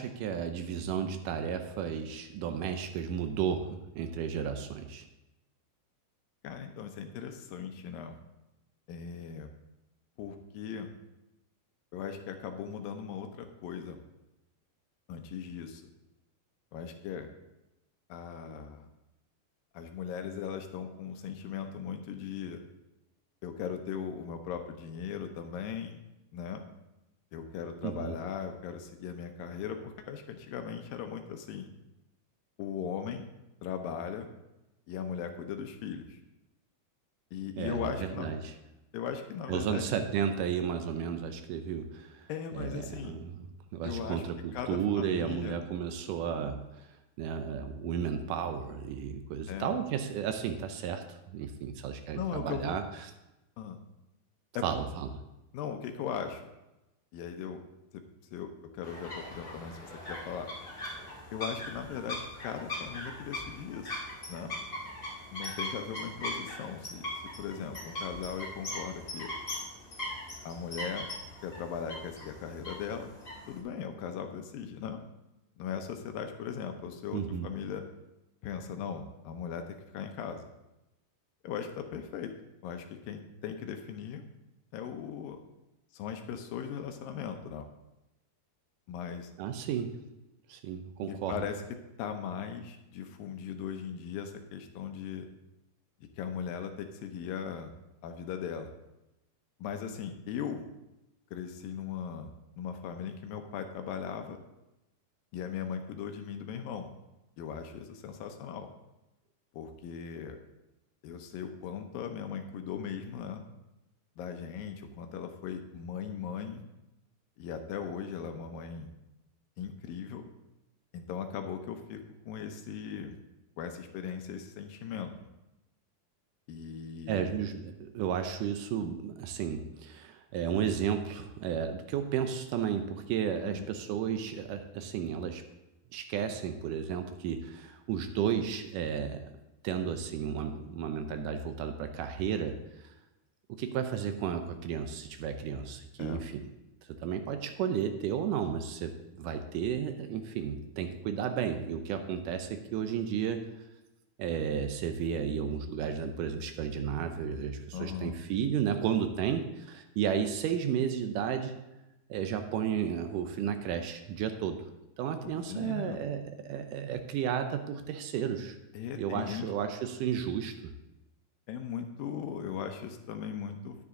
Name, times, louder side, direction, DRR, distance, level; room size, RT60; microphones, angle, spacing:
voice 1, 0.0-5.1 27.8-28.1 37.6-38.5 39.5-42.3 42.5-43.5 43.7-46.8 47.2-53.1 54.6-55.2 77.1-77.5 89.4-90.0 90.5-91.5 127.1-135.4 135.9-139.3 139.6-142.6 143.5-146.5 147.0-153.5 154.2-161.6 162.1-164.6 165.0-168.6 169.0-170.7, right 8 dB, 85° right, 7 dB, 1.9 m, -33 dB
voice 2, 6.4-8.2 8.9-9.5 10.2-10.9 11.9-14.0 15.1-15.9 16.7-17.3 18.1-18.9 19.7-22.6 23.4-26.0 26.3-26.6 27.3-31.7 32.6-33.3 33.6-34.3 34.9-36.2 37.3-38.4 38.9-39.9 42.3-43.2 43.8-44.2 44.5-45.6 49.5-49.8 52.1-52.8 53.6-53.8 54.5-54.7 55.5-56.5 57.1-57.6 57.9-58.0 58.3-60.5 61.3-64.0 64.3-64.5 65.3-67.0 67.4-69.3 70.5-71.1 71.4-73.1 73.5-75.0 75.6-77.9 78.4-80.5 81.4-82.3 82.6-84.2 84.7-85.4 85.9-87.7 88.9-89.3 91.0-91.6 92.0-95.3 96.2-97.7 98.0-98.7 99.6-100.6 101.3-102.3 102.6-104.4 105.3-106.9 107.4-108.7 109.5-110.4 111.0-113.4 114.2-116.6 117.4-118.9 119.6-120.2 120.9-123.2 123.6-125.1 126.5-127.3 133.4-133.7 146.0-146.2 157.7-158.1 165.2-166.0 168.7-169.5 171.5-173.8, left 7 dB, 75° left, 6 dB, 2.3 m, -38 dB
sound 1, 58.8-73.6, left 1 dB, 25° left, 1.1 m, -40 dB
9.8 x 9.6 x 3.7 m, 0.96 s
omnidirectional pair, 4.5 m